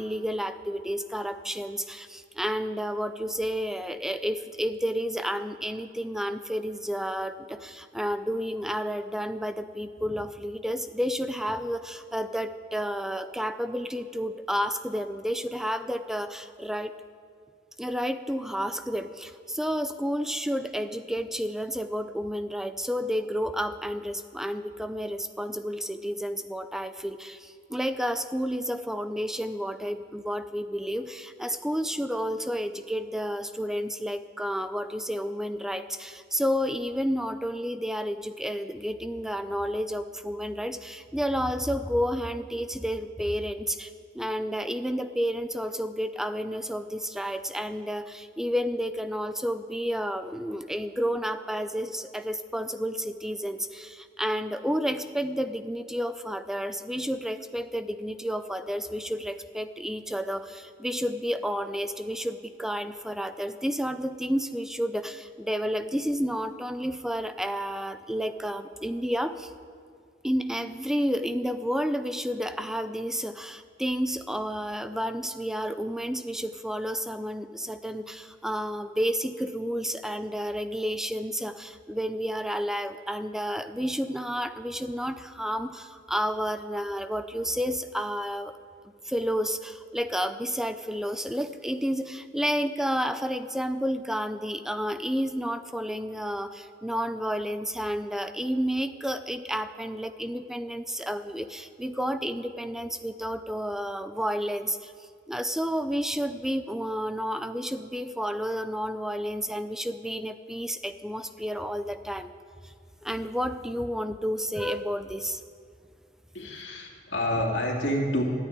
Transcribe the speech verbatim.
illegal activities, corruptions, and uh, what you say, uh, if if there is un, anything unfair is uh, d- uh, doing or uh, done by the people of leaders, they should have uh, that uh, capability to ask them. They should have that uh, right right to ask them. So schools should educate children about women rights so they grow up and res- and become a responsible citizens, what I feel. Like a school is a foundation, what I what we believe. A school should also educate the students, like uh, what you say, women rights. So even not only they are edu- uh, getting uh, knowledge of women rights, they'll also go and teach their parents, and uh, even the parents also get awareness of these rights, and uh, even they can also be um, a grown up as a s- a responsible citizens, and who respect the dignity of others. We should respect the dignity of others, we should respect each other, we should be honest, we should be kind for others. These are the things we should develop. This is not only for uh, like uh, India, in every in the world we should have these uh, things. Uh, once we are women, we should follow some certain uh, basic rules and uh, regulations uh, when we are alive, and uh, we should not we should not harm our uh, what you says uh, fellows, like uh, beside fellows. Like it is like uh, for example, Gandhi, uh, he is not following uh, non-violence, and uh, he make uh, it happen. Like independence, uh, we, we got independence without uh, violence. Uh, so we should be uh, no, we should be follow the non-violence, and we should be in a peace atmosphere all the time. And what do you want to say about this? Uh, I think to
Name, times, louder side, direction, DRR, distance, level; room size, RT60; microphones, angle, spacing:
voice 1, 0.0-16.9 17.8-69.5 70.2-88.5 89.0-112.3 112.6-112.7 113.0-115.4, equal, ahead, 10 dB, 0.4 m, -31 dB
voice 2, 116.3-118.2, left 1 dB, 70° left, 0 dB, 2.3 m, -28 dB
13.5 x 9.2 x 9.9 m, 2.3 s
head